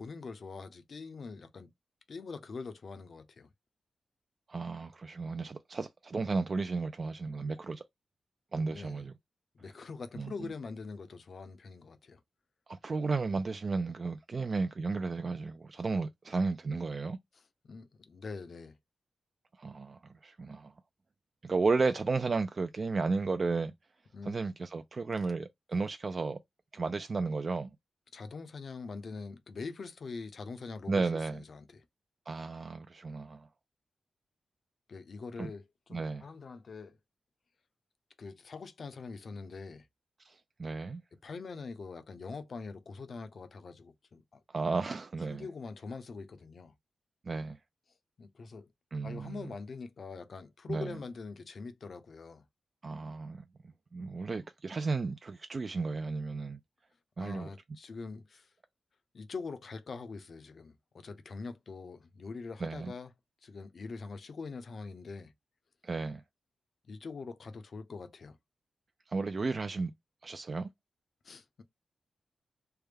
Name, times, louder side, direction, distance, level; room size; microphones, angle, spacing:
voice 1, 0.0-1.7 2.1-3.5 8.7-9.0 9.5-12.2 17.7-18.7 24.1-24.4 28.1-31.8 34.9-37.0 38.2-39.9 41.2-44.4 45.3-46.7 48.2-48.7 49.0-52.4 57.2-58.5 59.1-63.1 63.4-65.3 66.8-68.4 71.2-71.6, left 4 dB, 60° left, 0.6 m, -44 dB
voice 2, 4.5-7.8 8.5-9.1 10.2-10.5 12.7-17.2 19.6-20.7 21.4-23.7 24.2-26.4 26.7-27.8 30.9-31.4 32.3-33.5 35.4-35.5 35.9-36.2 40.2-41.0 44.5-45.5 47.2-47.6 48.9-49.5 50.7-51.0 52.8-56.6 57.2-57.5 62.6-62.9 65.8-66.2 69.1-69.9 70.2-70.7, right 4 dB, 45° right, 0.3 m, -33 dB
3.4 x 2.1 x 3.3 m
wide cardioid pair, 90°, 0 cm